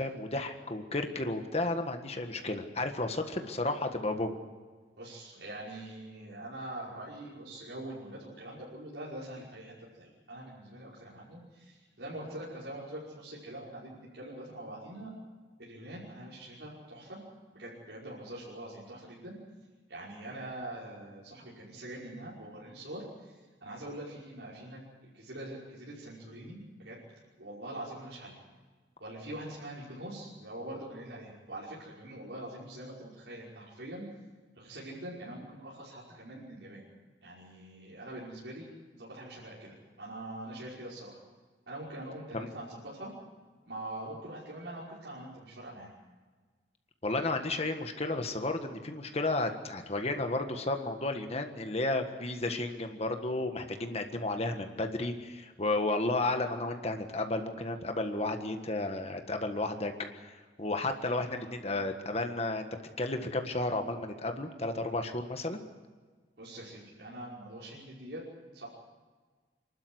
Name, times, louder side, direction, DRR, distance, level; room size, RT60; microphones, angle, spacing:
voice 1, 0.0-4.3 42.3-42.5 47.0-62.7 63.0-65.6, left 2 dB, 35° left, 6 dB, 1.6 m, -33 dB
voice 2, 5.0-15.1 15.6-17.2 17.5-19.4 19.9-27.0 27.4-28.4 29.0-34.0 34.6-36.8 37.2-38.7 38.9-41.2 41.7-43.1 43.7-45.9 66.4-68.2 68.5-68.7, right 1 dB, 80° right, -7 dB, 5.5 m, -44 dB
28.0 x 12.5 x 9.6 m, 1.4 s
head